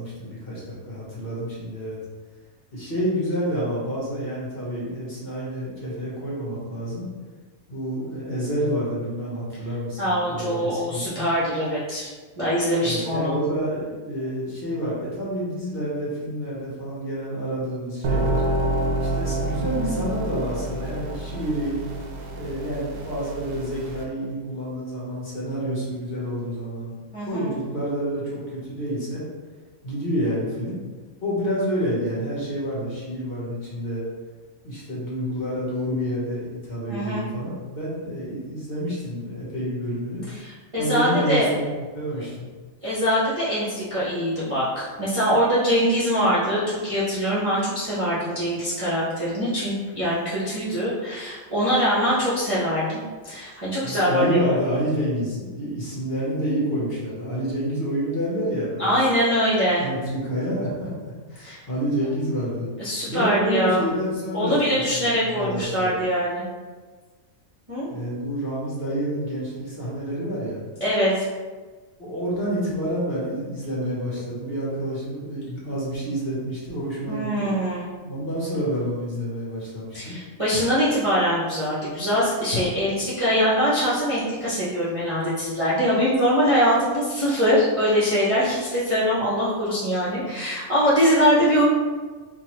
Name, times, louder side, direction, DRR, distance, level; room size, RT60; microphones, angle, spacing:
voice 1, 0.0-2.0 2.7-7.1 7.7-11.1 12.8-18.4 19.0-21.8 22.3-27.0 27.3-29.2 29.8-30.8 31.2-34.0 34.6-40.2 40.8-42.4 53.8-59.0 59.8-60.9 61.3-62.7 63.1-66.0 67.9-70.6 72.0-77.5 78.0-80.1, equal, 45° left, -7 dB, 1.3 m, -28 dB
voice 2, 10.0-13.3 27.1-27.5 36.9-37.3 40.3-41.5 42.8-54.6 58.8-59.8 61.4-61.6 62.8-63.8 64.3-66.4 67.7-67.9 70.8-71.2 77.1-77.9 79.9-91.6, equal, 30° right, -10 dB, 0.7 m, -23 dB
sound 1, 18.0-24.0, right 2 dB, 75° right, 0.9 m, -28 dB
4.7 x 2.4 x 3.0 m, 1.4 s
omnidirectional pair, 1.4 m